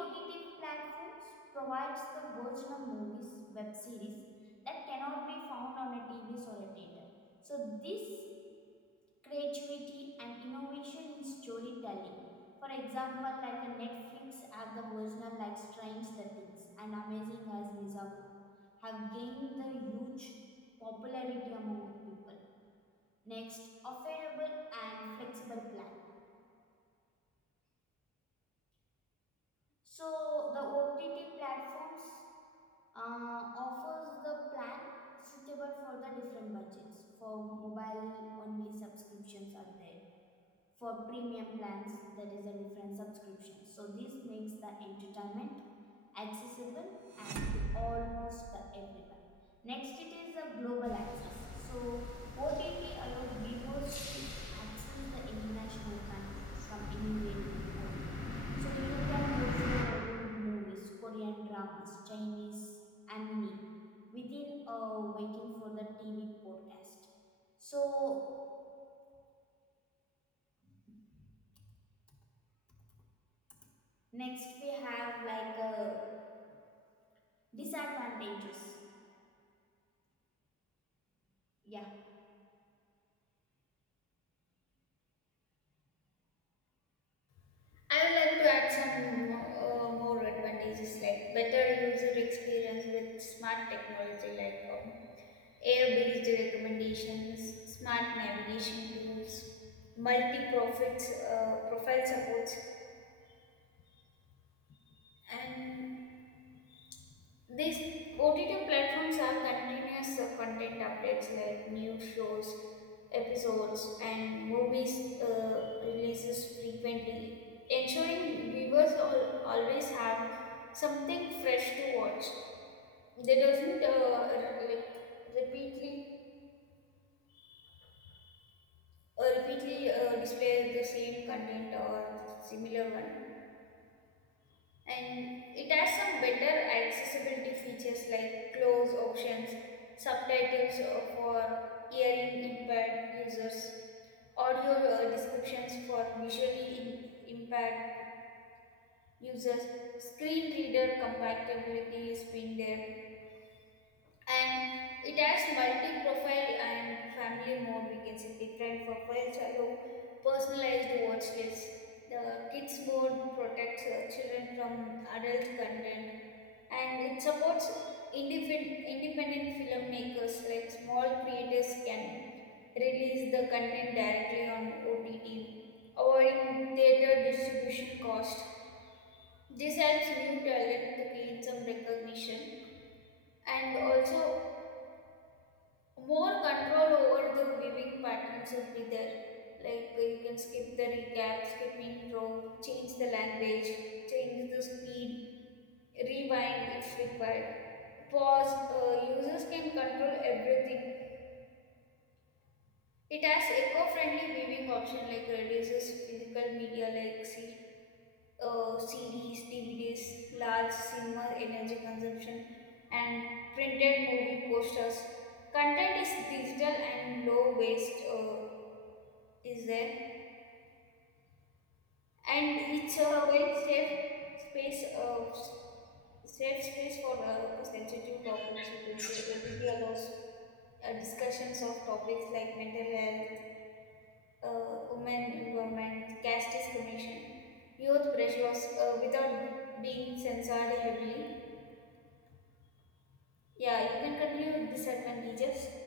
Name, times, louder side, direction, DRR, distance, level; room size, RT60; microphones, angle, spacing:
voice 1, 0.0-4.4 4.6-7.1 7.4-8.4 9.2-12.3 12.6-18.3 18.8-20.4 20.8-22.4 23.2-26.0 29.9-32.3 32.9-40.0 40.8-45.7 46.1-49.2 49.6-58.1 58.6-63.7 64.1-67.0 67.6-68.6 70.9-71.2 74.1-76.3 77.5-78.8 81.6-82.2 223.0-223.3 223.8-223.9 224.2-224.4 225.6-225.8 226.9-227.0 228.2-229.7, equal, 5° left, -3 dB, 1.1 m, -43 dB
sound 1, 47.1-49.1, right 3 dB, 70° right, 0.6 m, -39 dB
sound 2, 50.8-59.8, left 2 dB, 25° left, 1.5 m, -41 dB
voice 2, 87.9-94.9 95.2-95.3 95.6-99.4 100.0-102.6 105.2-105.9 106.7-106.9 107.5-107.8 108.1-112.5 113.1-117.3 117.7-120.5 120.7-122.3 123.2-126.0 127.4-128.3 129.2-132.1 132.4-133.1 134.9-139.6 140.0-141.6 141.9-143.7 144.4-146.9 147.2-148.0 149.2-149.7 150.0-152.8 154.3-154.6 155.0-159.8 160.2-161.7 162.1-166.0 166.7-172.2 172.8-175.5 175.9-178.5 179.2-182.4 183.4-184.3 186.0-189.1 189.6-193.8 194.1-195.1 195.9-197.5 198.1-200.9 203.1-207.5 208.4-212.4 212.9-213.2 213.5-215.0 215.5-218.4 219.4-219.9 222.2-223.9 224.5-225.5 226.3-228.6 228.9-230.1 230.8-233.3 234.4-237.2 237.8-239.4 239.7-241.3 243.6-245.7, left 4 dB, 60° left, 2 dB, 0.7 m, -33 dB
10.0 x 5.1 x 2.5 m, 2.5 s
cardioid pair, 90°, 30 cm